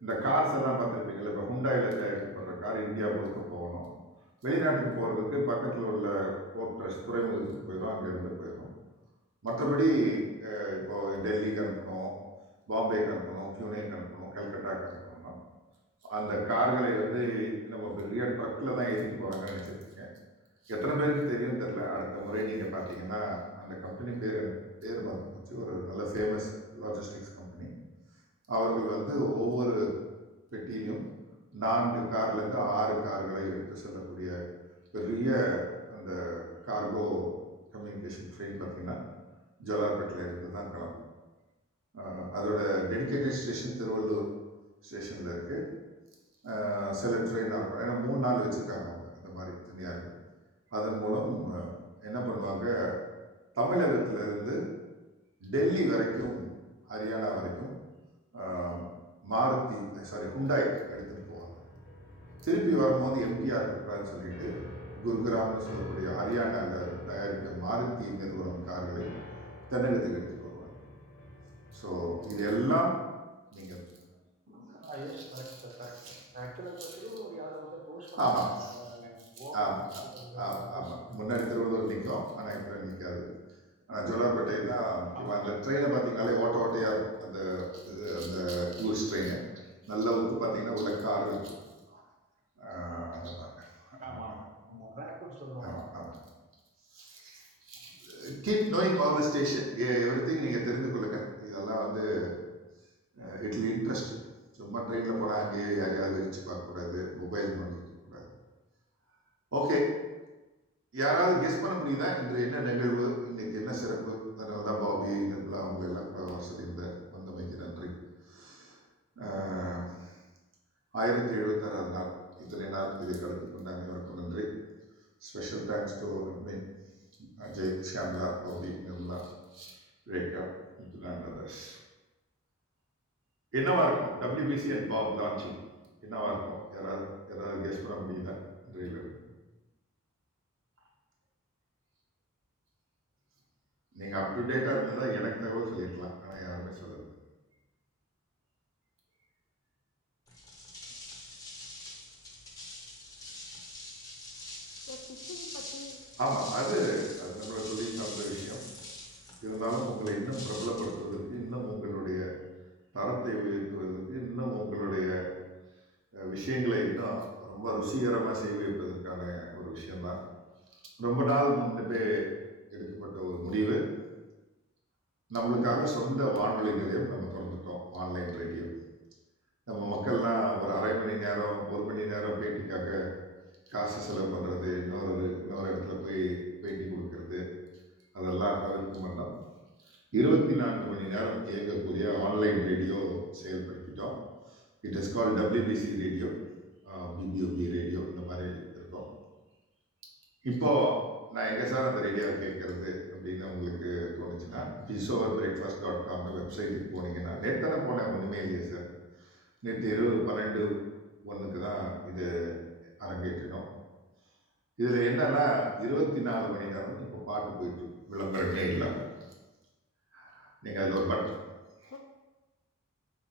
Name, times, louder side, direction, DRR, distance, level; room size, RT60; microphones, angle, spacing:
voice 1, 0.0-3.9 4.4-8.7 9.4-12.1 12.7-15.4 16.1-20.1 20.7-24.5 24.8-27.7 28.5-29.9 30.5-31.0 31.5-34.4 34.9-37.3 37.7-39.0 39.6-40.9 41.9-44.2 44.8-45.6 46.4-50.0 50.7-51.7 52.0-53.0 53.6-54.7 55.4-56.5 56.9-57.7 58.3-58.8 59.2-61.5 62.4-64.6 65.0-69.1 69.7-70.7 71.7-73.0 73.5-73.8 78.2-78.4 79.5-79.8 80.4-83.2 83.9-89.4 89.9-91.5 92.6-93.5 95.6-96.0 96.9-97.4 97.7-102.3 103.2-104.2 104.6-107.8 108.1-108.3 109.5-109.9 110.9-117.9 118.3-118.8 119.2-119.8 120.9-122.1 122.4-124.4 125.2-126.6 127.4-129.2 129.5-129.7 130.1-130.5 130.8-131.8 133.5-135.5 136.0-138.4 138.7-139.2 143.9-147.0 156.2-158.6 159.4-162.3 162.9-165.3 166.1-170.2 171.0-172.3 172.7-173.8 175.3-178.7 179.7-183.1 183.7-187.5 188.1-189.3 190.1-194.1 194.8-196.3 196.8-199.0 200.4-201.0 201.3-208.8 209.6-210.7 211.2-212.5 213.0-213.6 214.8-219.0 220.1-221.3, right 1 dB, 65° right, -2 dB, 0.9 m, -32 dB
sound 1, 60.8-72.7, left 1 dB, 50° left, 0.8 m, -47 dB
voice 2, 73.9-75.9 76.3-79.9 80.1-81.5 83.9-84.0 85.1-85.5 89.5-89.6 89.9-90.1 90.7-90.8 91.2-91.3 91.9-92.0 92.8-93.5 94.0-96.2 98.0-98.1, right 1 dB, 35° right, 0 dB, 0.6 m, -44 dB
sound 2, 150.3-161.7, left 2 dB, 15° left, 0.5 m, -45 dB
voice 3, 154.9-156.0 156.4-156.5 221.9-222.0, left 3 dB, 80° left, 0 dB, 0.4 m, -45 dB
3.7 x 2.8 x 4.2 m, 1.1 s
head